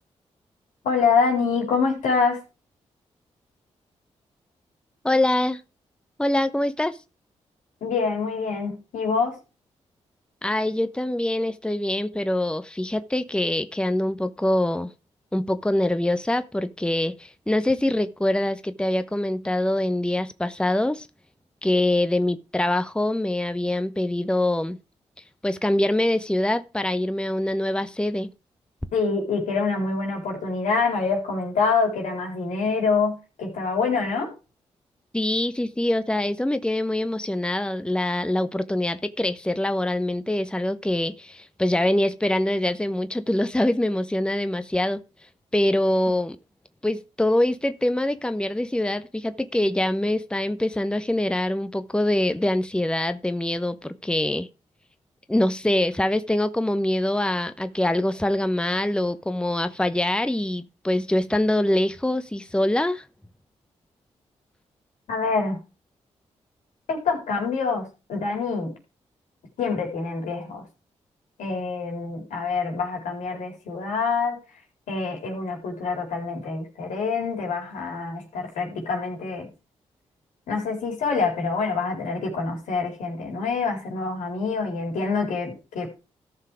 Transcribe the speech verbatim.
Hola Dani, ¿cómo estás? Hola, hola, ¿cómo estás? Bien, muy bien. ¿Y vos? Ay, yo también estoy bien, pero fíjate que, que ando un poco, un poco nerviosa porque no sé si recuerdas que te había comentado en días pasados que de mi trabajo me habían pedido pues cambiarme de ciudad para irme a una nueva sede. Sí, y que era una muy buena oportunidad, me habías comentado que era más dinero, que estaba bueno, ¿no? Sí, sí, sí, o sea, eso me tiene muy emocionado. La, la oportunidad de crecer laboralmente es algo que pues ya venía esperando desde hace mucho, tú lo sabes, me emociona demasiado. Pero pues todo este tema de cambiar de ciudad, fíjate que ya me está empezando a generar un poco de, de ansiedad, de miedo, porque no sé, ¿sabes? Tengo como miedo a, a que algo salga mal o como a fallar y pues yo estando lejos y sola. A ver, estos cambios, Dani, siempre tienen riesgos. Eh, a ver, vas a cambiar de ciudad, eh, es una cultura totalmente diferente, vas a estar prácticamente, no sé si sola, pero bueno, vas a tener que conocer gente nueva, hacer nuevos amigos y entiendo que, que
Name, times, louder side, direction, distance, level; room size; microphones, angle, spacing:
voice 1, 0.8-2.4 7.8-9.3 28.9-34.3 65.1-65.6 66.9-68.7 69.6-70.6 71.4-74.4 74.9-79.5 80.5-86.0, left 4 dB, 85° left, 4.1 m, -26 dB
voice 2, 5.0-5.6 6.2-7.0 10.4-14.9 15.3-21.1 21.6-24.8 25.4-28.3 35.1-45.0 45.5-46.4 46.8-54.5 55.3-63.0, left 1 dB, 5° left, 0.9 m, -24 dB
13.5 x 5.6 x 4.9 m
supercardioid pair, 50°, 13 cm